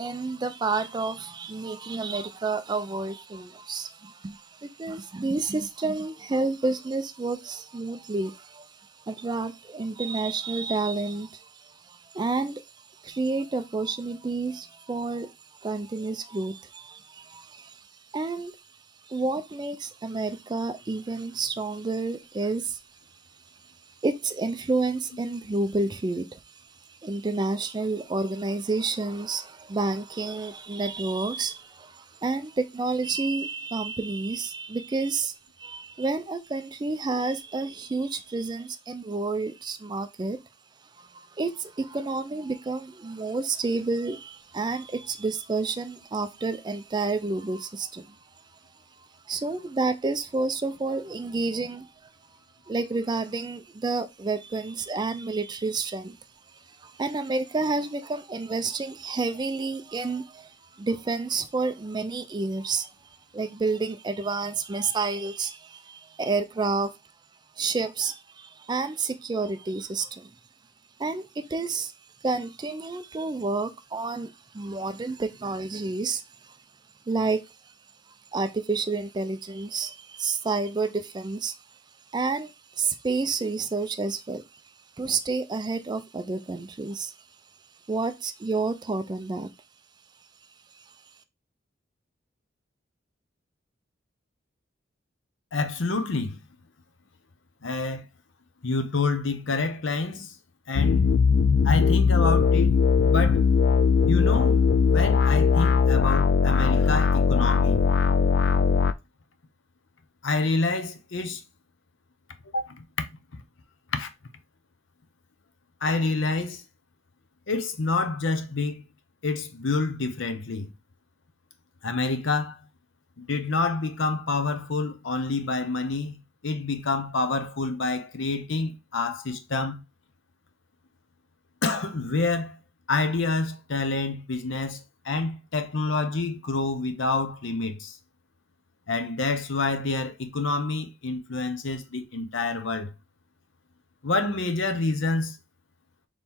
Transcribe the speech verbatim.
and the part of making America a world famous. Because these systems help business work smoothly, attract international talent, and create opportunities for continuous growth. And what makes America even stronger is its influence in global trade. International organizations, banking networks, and technology companies because when a country has a huge presence in world's market, its economy become more stable and its discussion after entire global system. So that is first of all engaging like regarding the weapons and military strength. And America has become investing heavily in defense for many years, like building advanced missiles, aircraft, ships, and security system. And it is continue to work on modern technologies like artificial intelligence, cyber defense, and space research as well to stay ahead of other countries. What's your thought on that? Absolutely. Uh, you told the correct lines, and I think about it. But you know, when I think about America economy, I realize it's I realize it's not just big, it's built differently. America did not become powerful only by money, it became powerful by creating a system where ideas, talent, business, and technology grow without limits. And that's why their economy influences the entire world. One major reason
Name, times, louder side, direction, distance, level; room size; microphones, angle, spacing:
voice 1, 0.0-15.3 15.6-18.6 19.0-22.8 24.0-26.6 26.9-40.4 41.0-48.2 49.3-51.9 52.7-56.2 56.5-62.9 63.3-66.9 67.6-70.3 71.0-71.9 72.2-76.6 77.1-77.6 78.3-81.6 82.1-84.6 85.0-87.1 87.9-89.5, right 3 dB, 20° right, 0.3 m, -30 dB
voice 2, 95.5-96.4 97.6-98.1 98.6-100.3 100.7-101.0 101.6-102.8 103.0-103.4 104.1-104.6 104.8-107.8 110.2-111.4 112.5-112.8 113.9-114.1 115.8-116.6 117.5-118.8 119.2-120.7 121.8-122.6 123.2-129.8 131.6-132.6 132.9-134.8 135.0-138.0 138.9-142.9 144.0-145.4, left 3 dB, 85° left, 0.8 m, -27 dB
sound 1, 100.8-108.9, left 5 dB, 60° left, 0.3 m, -20 dB
4.3 x 3.1 x 3.5 m
head